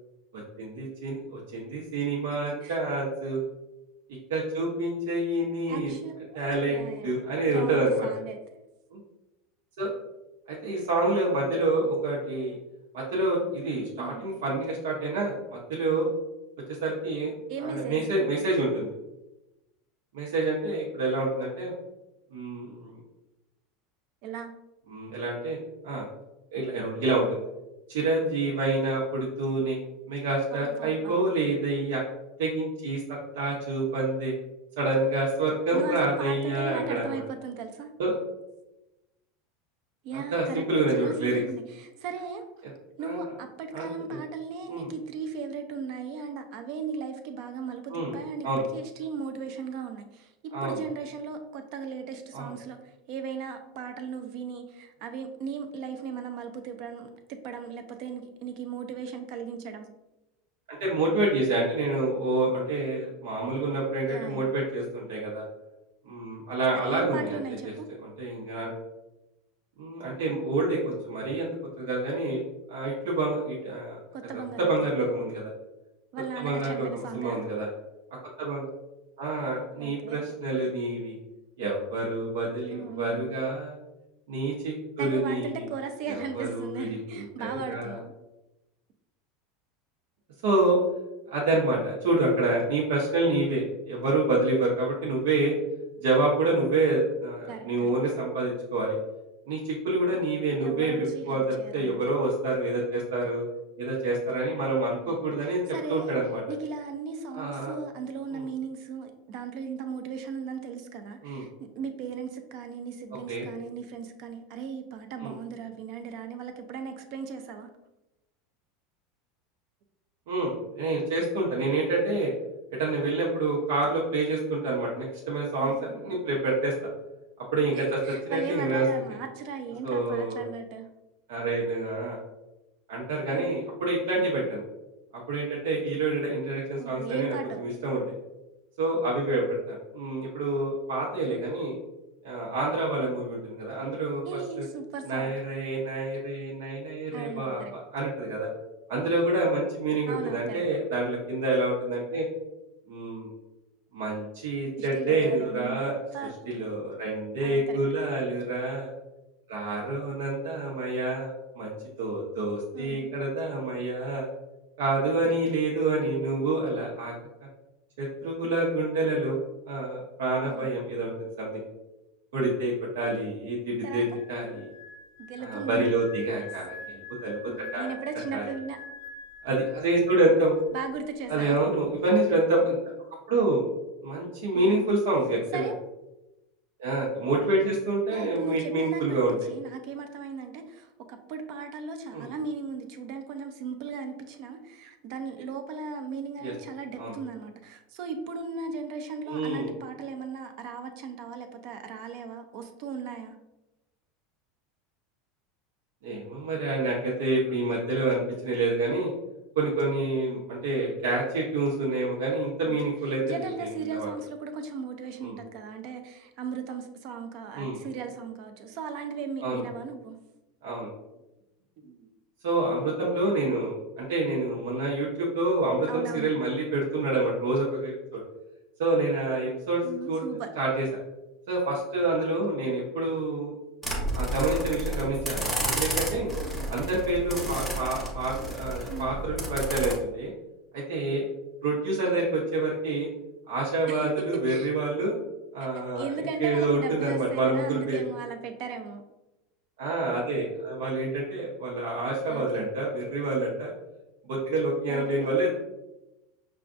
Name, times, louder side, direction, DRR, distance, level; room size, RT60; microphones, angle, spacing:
voice 1, 0.3-3.4 4.3-5.9 6.3-8.1 8.9-9.0 9.8-9.9 10.5-12.6 12.9-16.1 16.8-18.9 20.1-21.7 22.3-22.9 24.9-25.6 25.8-26.1 26.5-27.4 27.9-29.8 30.1-32.0 32.4-34.3 34.8-37.2 38.0-38.2 40.1-41.4 43.0-43.2 43.7-44.2 44.7-44.9 47.9-48.1 48.4-48.6 50.5-50.8 52.3-52.5 60.7-65.4 66.1-67.4 68.0-68.7 69.8-71.5 71.8-72.4 72.7-74.0 74.3-75.5 76.4-77.7 78.4-78.7 79.2-81.2 81.6-83.8 84.3-85.7 86.1-86.9 87.1-88.0 90.4-90.8 91.3-95.5 96.0-99.0 99.5-103.4 103.8-105.6 105.9-106.4 107.3-107.8 108.3-108.4 111.2-111.4 113.3-113.5 115.2-115.3 120.3-122.3 122.7-126.7 127.5-128.8 129.8-130.5 131.3-132.2 132.9-134.6 135.3-138.0 138.8-141.8 142.2-144.2 144.6-144.7 145.0-148.5 148.9-152.3 152.9-153.3 153.9-155.9 156.5-158.9 159.5-164.3 164.8-167.1 168.0-169.4 169.7-171.1 171.4-171.5 172.3-174.7 175.4-177.9 178.3-178.5 179.4-180.5 181.3-182.8 183.3-183.6 184.0-185.6 186.8-189.3 192.1-192.3 196.4-196.5 197.0-197.1 199.3-199.7 206.0-209.1 209.6-214.1 215.2-215.4 217.6-217.8 219.4-219.6 220.6-220.9 222.4-228.2 228.8-230.2 230.5-230.8 231.5-233.5 234.1-236.3 236.7-240.3 240.7-241.3 241.6-243.1 243.5-245.1 245.5-248.0 249.8-253.7 254.3-255.5, right 2 dB, 90° right, -5 dB, 0.9 m, -28 dB
voice 2, 2.3-2.8 5.7-6.4 6.7-8.4 14.0-14.2 17.5-18.0 24.2-24.5 30.5-31.1 35.7-37.9 40.0-40.6 40.9-42.4 43.0-59.9 64.1-64.5 66.7-67.9 74.1-74.7 76.1-77.5 79.8-80.3 82.7-83.3 85.0-88.1 97.5-97.9 100.6-102.0 105.0-106.2 106.5-117.7 125.6-126.2 127.7-130.9 133.3-133.5 136.8-137.6 144.2-145.3 147.1-147.7 150.1-150.6 154.8-156.4 157.4-157.8 162.7-163.2 170.4-170.8 173.8-174.0 175.2-175.9 176.4-176.5 176.9-177.0 177.5-178.8 180.7-181.6 184.5-184.9 185.5-185.8 188.1-189.2 189.5-203.4 207.7-207.9 212.7-212.8 213.2-220.2 221.8-222.1 225.9-226.3 229.8-230.5 238.8-239.1 243.9-244.7 245.7-249.0 252.3-252.7 254.9-255.5, right 6 dB, 55° right, 6 dB, 0.5 m, -37 dB
sound 1, 173.9-180.2 180.5-180.8, left 3 dB, 50° left, 0.4 m, -45 dB
sound 2, 233.8-239.9, right 1 dB, ahead, 0.8 m, -31 dB
5.7 x 2.4 x 2.5 m, 0.96 s
supercardioid pair, 155°, 0 cm